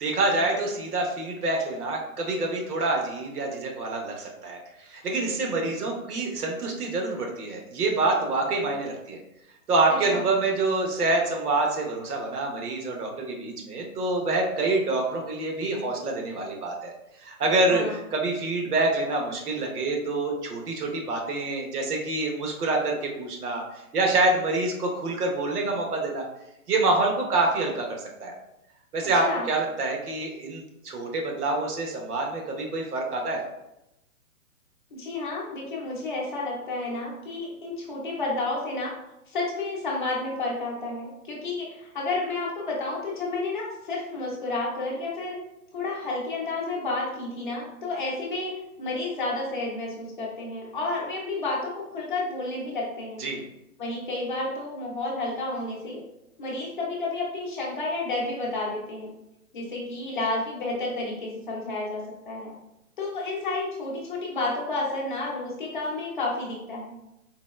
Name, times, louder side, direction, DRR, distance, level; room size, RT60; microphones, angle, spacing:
voice 1, 0.0-9.2 9.7-16.9 17.2-26.2 26.7-28.3 28.9-33.4 53.2-53.4, right 2 dB, 80° right, 1 dB, 1.0 m, -26 dB
voice 2, 29.0-29.5 34.9-38.9 39.3-45.4 45.7-53.2 53.8-56.0 56.4-59.1 59.5-62.5 63.0-67.0, left 2 dB, 35° left, -4 dB, 0.6 m, -31 dB
3.9 x 2.1 x 2.2 m, 0.88 s
hypercardioid pair, 170°, 45 cm